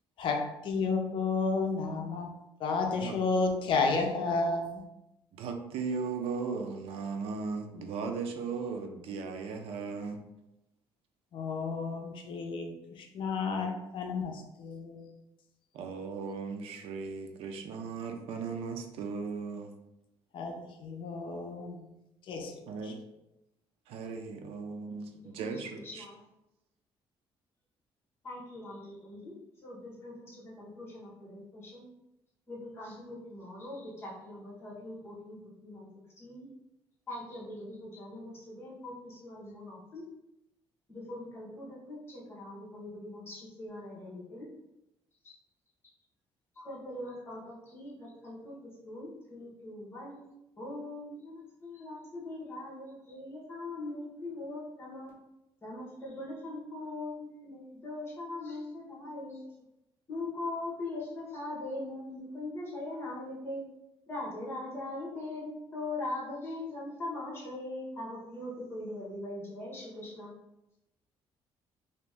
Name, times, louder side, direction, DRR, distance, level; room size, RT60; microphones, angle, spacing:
voice 1, 0.2-2.3 2.6-4.8 11.3-15.1 20.3-21.8 22.3-22.5, left 4 dB, 60° left, 3 dB, 0.5 m, -32 dB
voice 2, 5.3-10.2 15.7-19.7 22.7-23.0 23.9-26.0, right 5 dB, 80° right, 5 dB, 0.5 m, -37 dB
voice 3, 25.8-26.1 28.2-29.3 29.6-31.9 32.5-35.9 36.2-36.5 37.1-40.0 40.9-44.5 45.2-45.3 46.5-48.6 48.8-50.3 50.6-55.1 55.6-59.5 60.1-63.6 64.1-70.4, left 2 dB, 25° left, -6 dB, 1.3 m, -41 dB
3.0 x 2.8 x 3.3 m, 0.91 s
cardioid pair, 145°, 10 cm